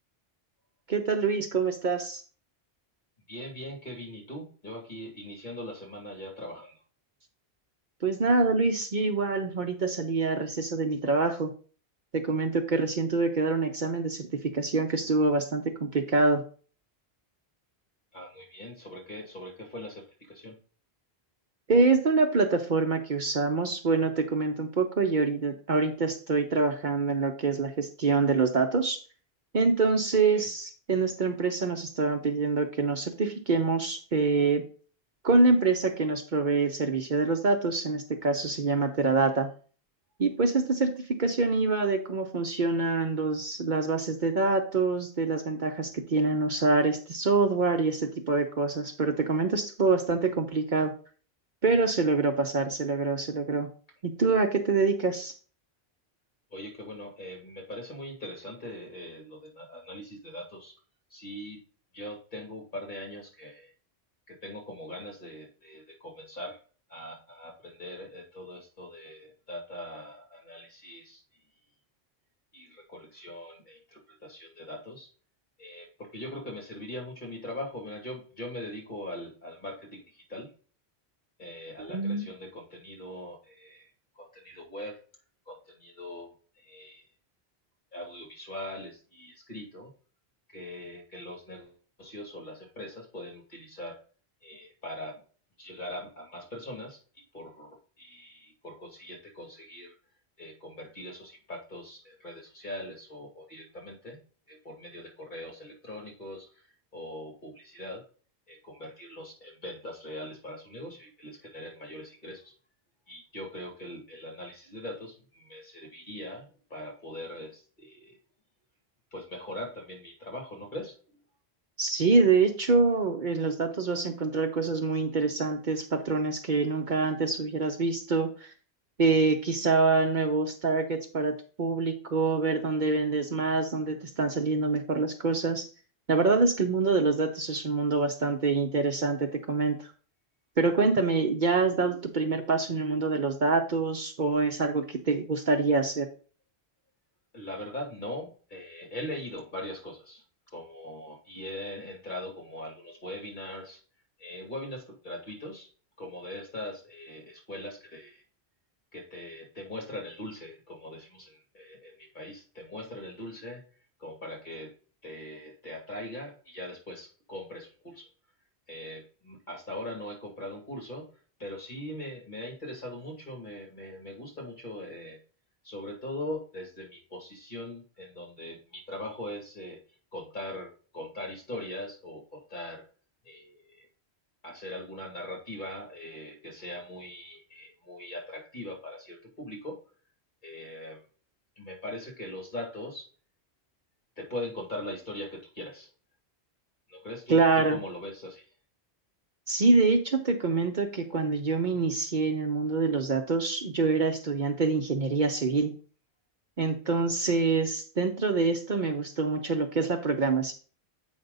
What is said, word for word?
¿Qué tal, Luis? ¿Cómo estás? Bien, bien, Kevin, ¿y tú? Yo aquí iniciando la semana ya trabajando. Pues nada, Luis, yo igual, ahorita salí a receso de mi trabajo. Te comento que recién tuve que dar un examen de certificación que estuvo bastante complicado. Ah, muy bien. ¿Sobre qué, sobre qué fue la certificación? Es de una plataforma que usamos. Bueno, te comento un poco y ahorita, ahorita estoy trabajando en lo que es la gestión de los datos. Ok, Entonces, en nuestra empresa nos estaban pidiendo que nos certifiquemos eh, con la empresa que nos provee el servicio de los datos. En este caso se llama Teradata. Y pues esta certificación iba de cómo funcionan los, las bases de datos, de las ventajas que tienen usar este software y este tipo de cosas. Pero te comento, estuvo bastante complicado. Pero se logró pasar, se logró, se logró. ¿Y tú a qué te dedicas? oye, qué bueno. Eh, me parece muy interesante eh, lo de na- análisis de datos. Sí, yo tengo un par de años que, que tengo como ganas de, de- de comenzar a, a aprender eh, todo esto de data análisis y recolección e interpretación de datos, eh, porque yo creo que me serviría mucho en mi trabajo. Mira, yo, yo me dedico al, al marketing digital, eh, a la Mm. creación de contenido, eh, contenido web, contenido eh, audiovisuales y escrito, que, que los negocios o las empresas pueden utilizar eh, para llegar a, a más personas y por, y por consiguiente conseguir eh, convertir esos impactos en redes sociales o, o directamente eh, por medio de correos electrónicos o publicidad, eh, convertirlos en ventas reales para su negocio y que les generen mayores ingresos. Y yo creo que el, el análisis de datos me serviría para poder este, pues mejorar también mi trabajo, ¿no crees? Sí, de hecho, en los datos vas a encontrar cosas muy interesantes, patrones que nunca antes hubieras visto, eh, quizá nuevos targets para tu público, ver dónde vendes más, dónde te están saliendo mejor las cosas. La verdad es que el mundo de los datos es un mundo bastante interesante, te comento. Pero cuéntame, ¿ya has dado tu primer paso en el mundo de los datos o es algo que te gustaría hacer? La verdad no, eh, he leído varias cosas como, y he entrado como a algunos webinars, eh, webinars gratuitos, como de estas eh, escuelas que, te, que te, te muestran el dulce, como decimos en, eh, en mi país, te muestran el dulce como para que te, te atraiga y ya después compres un curso. Eh, hasta ahora no he comprado un curso, pero sí me, me ha interesado mucho, me, me, me gusta mucho, eh, sobre todo desde mi posición en donde mi trabajo es eh, contar, contar historias o contar, eh, hacer alguna narrativa eh, que sea muy, eh, muy atractiva para cierto público. Eh, Me parece que los datos te pueden contar la historia que tú quieras. ¿No crees? ¿Tú, tú cómo Claro. lo ves así? Sí, de hecho te comento que cuando yo me inicié en el mundo de los datos, yo era estudiante de ingeniería civil. Entonces, dentro de esto me gustó mucho lo que es la programación.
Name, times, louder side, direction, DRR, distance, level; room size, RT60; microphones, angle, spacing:
voice 1, 0.9-2.2 8.0-11.5 12.1-16.4 21.7-29.0 29.5-34.6 35.2-39.5 40.2-50.9 51.6-53.7 54.0-55.3 81.8-82.3 121.8-128.5 129.0-135.7 136.1-139.8 140.6-146.1 197.3-197.8 199.5-205.8 206.6-210.5, right 4 dB, 50° right, 5 dB, 0.8 m, -25 dB
voice 2, 3.3-6.8 18.1-20.6 30.3-30.5 56.5-60.7 61.1-61.6 61.9-63.7 64.3-66.6 66.9-71.2 72.5-75.1 75.6-80.5 81.4-83.9 84.1-85.0 85.5-87.1 87.9-89.9 90.5-94.0 94.4-95.2 95.6-100.0 100.4-104.2 104.5-108.0 108.5-112.5 113.1-118.2 119.1-121.2 147.3-150.2 150.5-153.8 154.2-155.7 156.0-158.2 158.9-163.6 164.0-164.8 165.0-168.1 168.7-171.1 171.4-175.2 175.6-179.8 180.1-182.9 183.2-183.9 184.4-189.8 190.4-191.1 191.6-193.1 194.2-195.9 196.9-198.5, left 1 dB, 45° left, 1 dB, 2.6 m, -41 dB
8.0 x 5.1 x 4.0 m, 0.39 s
omnidirectional pair, 1.1 m